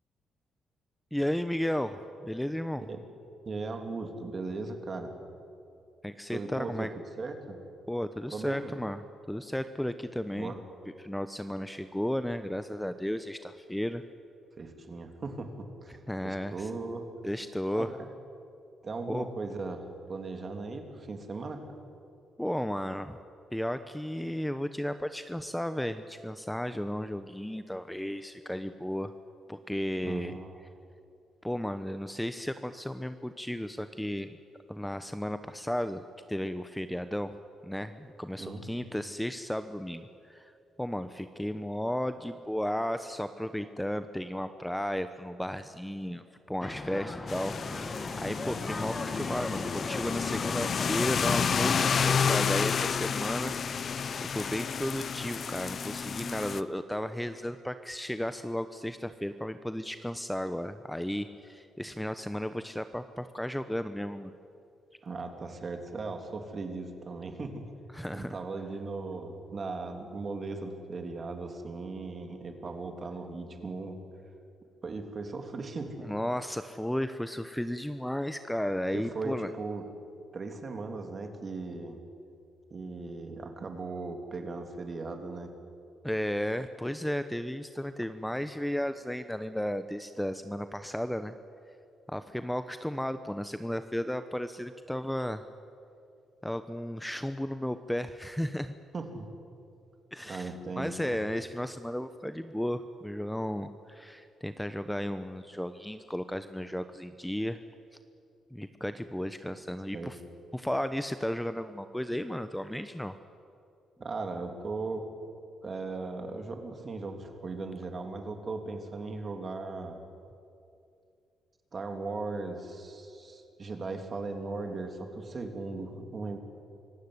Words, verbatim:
E aí, Miguel? Beleza, irmão? E e aí, Augusto, beleza, cara? Como é que você Tudo com tá? Como você, é que... tudo certo? Pô, tudo Tô certo, bem. mano. Tudo certo por aqui também. Boa. Final de semana chegou, né? Graças a Deus, sexta-feira. Festinha. É, Sextou. Ah, sextou. cara, tem alguma Pô, coisa planejando aí pro fim de semana, cara? pô, mano. Pior que eu vou tirar pra descansar, velho. Descansar, jogar um joguinho, talvez, ficar de boa. Porque Uhum. Pô, mano, eu não sei se aconteceu mesmo contigo, só que na semana passada, que teve o feriadão, né? Começou Uhum. quinta, sexta, sábado, domingo. Pô, mano, fiquei mó de boaça, só aproveitando, peguei uma praia, fui no barzinho, fui pra umas festas e tal. Aí, pô, fiquei mal acostumado, mano. Quando chegou na segunda-feira, tava muito cansado. Aí essa semana eu tô bem produtivo, cara. Não consegui nada. Eu, eu tava rezando pra que chegasse logo sexta-feira pra mim poder descansar agora. Aí, esse final de semana eu vou tirar pra, pra ficar jogando mesmo, mano. Ah, tá certo. É, eu sofri disso também. Eu tava ali no, na moleza do feriado, assim, e pra voltar no ritmo, foi, foi sofrido. Nossa, foi, foi sofrido demais, cara. Porque Aí, foi pô, né? tipo três semanas, né, que, que acabou pegando feriado, né? É, pois é, teve isso também. Teve mais feriados ainda, além da, desse da semana passada, né? Ah, eu fiquei mal acostumado, pô. Na segunda-feira tava parecendo que tava, tava com um chumbo no meu pé. Ah, Mas entendo. é, esse final de semana eu vou ficar de boa. Vou jogar um. Tentar jogar aí uns joguinhos, colocar os meus jogos em dia e ficar de boa descansando. E por, Certo. por falar nisso, você tá jogando alguma coisa aí, mano, atualmente não? Cara, eu tô. É, eu jogo sim, jogos de corrida no geral, mas eu tô pensando em jogar Star Wars Jedi Fallen Order, só que o segundo. Não lembro.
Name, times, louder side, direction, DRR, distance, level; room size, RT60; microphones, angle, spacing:
voice 1, 1.1-2.8 6.0-6.9 7.9-9.0 9.3-10.5 11.0-14.0 16.1-16.7 17.2-17.9 19.1-19.3 22.4-23.2 23.5-29.1 29.5-30.3 31.4-34.4 34.7-36.0 36.3-37.3 37.6-40.5 40.8-53.6 54.3-64.3 67.9-68.4 76.1-79.5 86.0-91.3 92.1-95.4 96.4-98.7 100.1-107.6 108.5-110.2 110.5-113.2, equal, 5° left, 10 dB, 0.9 m, -34 dB
voice 2, 3.4-5.1 6.3-6.9 7.2-7.6 8.3-8.7 10.4-10.6 14.6-17.0 17.7-17.9 18.8-21.7 30.0-30.6 38.4-38.6 65.0-67.6 68.1-74.0 74.8-76.1 78.9-79.8 80.3-82.0 82.7-85.5 98.9-99.3 100.3-101.2 109.9-110.1 114.0-115.1 115.6-120.0 121.7-126.4, right 3 dB, 40° right, 5 dB, 3.2 m, -38 dB
sound 1, 46.6-52.4, left 2 dB, 20° left, 1.8 m, -38 dB
sound 2, 47.3-56.6, left 6 dB, 50° left, 0.8 m, -30 dB
25.0 x 16.0 x 9.6 m, 2.5 s
cardioid pair, 90°, 0 cm